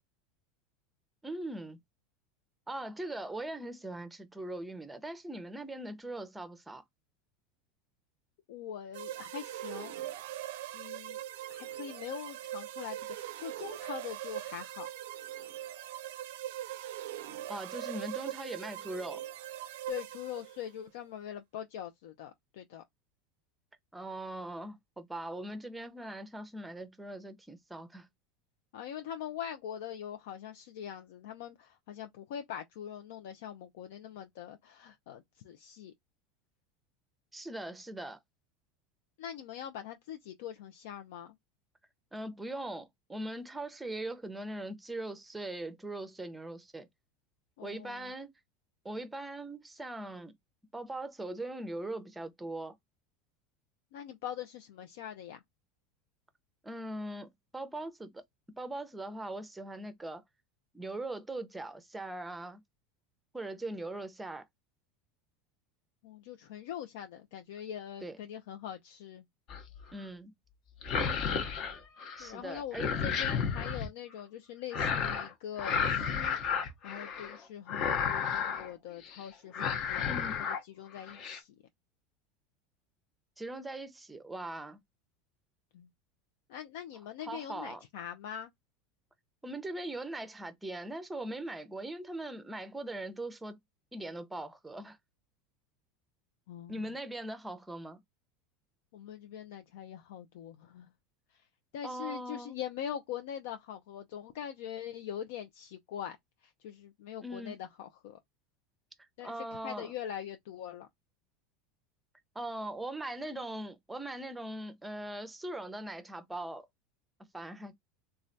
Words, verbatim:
嗯，哦，这个我也很喜欢吃猪肉玉米的，但是你们那边的猪肉骚不骚？我还行，嗯，还可以，没有尝出来特别，就中超的就还好。哦，就是你们中超也卖猪肉。对，猪肉碎就专门为了包饺子的，对的。哦，好吧，我们这边芬兰超市买的猪肉就挺骚的。啊，因为他们外国的有好像是这样子，他们好像不会把猪肉弄得像我们国内那么的呃仔细。是的，是的。那你们要把它自己剁成馅儿吗？嗯，不用，我们超市也有很多那种鸡肉碎、猪肉碎、牛肉碎。我一哦，般，我一般像包包子，我就用牛肉比较多。那你包的是什么馅儿的呀？嗯，包包子的，包包子的话，我喜欢那个牛肉豆角馅儿啊，或者就牛肉馅儿。嗯，就纯肉馅的，感觉也肯对，定很好吃。嗯，对，然后呢，是的，我们这边还有那种就是类似于一个区，然后都是很多中国的超市分店，他们都集中在一起。集中在一起，哇，那那你们那好边有奶好。茶吗？我们这边有奶茶店，但是我没买过，因为他们买过的人都说一点都不好喝。你们那哦，边的好喝吗？我们这边奶茶也好多，但是就是哦，也没有国内的好喝，总感觉有点奇怪，就是没有国内嗯，的好喝，但是开的哦，越来越多了。哦，我买那种我买那种呃速溶的奶茶包，反而还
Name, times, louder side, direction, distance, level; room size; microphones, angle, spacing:
voice 1, 1.2-1.8 2.7-6.8 17.5-19.2 23.9-28.1 37.3-38.2 42.1-46.9 47.6-48.3 48.8-50.3 50.7-52.8 56.6-58.2 58.6-60.2 60.7-62.6 63.3-64.5 68.0-68.2 69.9-70.3 72.2-72.9 73.3-73.5 80.1-80.4 83.4-84.8 87.2-87.8 89.4-93.6 93.9-95.0 96.7-98.0 101.8-102.5 107.2-107.6 109.2-110.0 112.3-116.7 117.3-117.7, right 1 dB, 10° right, 0.6 m, -40 dB
voice 2, 8.5-9.9 10.7-11.2 11.5-14.9 19.9-22.8 28.7-35.9 39.2-41.4 47.6-48.1 53.9-55.4 66.0-69.2 72.2-76.4 76.8-81.5 85.7-85.9 86.5-88.5 96.5-96.9 98.9-100.9 101.3-101.5 101.7-106.2 106.4-108.2 109.2-109.3 109.6-110.9, left 10 dB, 75° left, 0.4 m, -43 dB
sound 1, 8.9-20.7, right 13 dB, 80° right, 0.5 m, -41 dB
Monster Saying Gibberish Words, 69.5-69.9 70.7-72.3 72.6-73.9 74.7-75.3 75.6-77.4 77.7-78.7 79.0-79.2 79.5-80.6 81.0-81.4, left 6 dB, 45° left, 0.7 m, -32 dB
3.1 x 2.3 x 2.6 m
supercardioid pair, 135°, 0 cm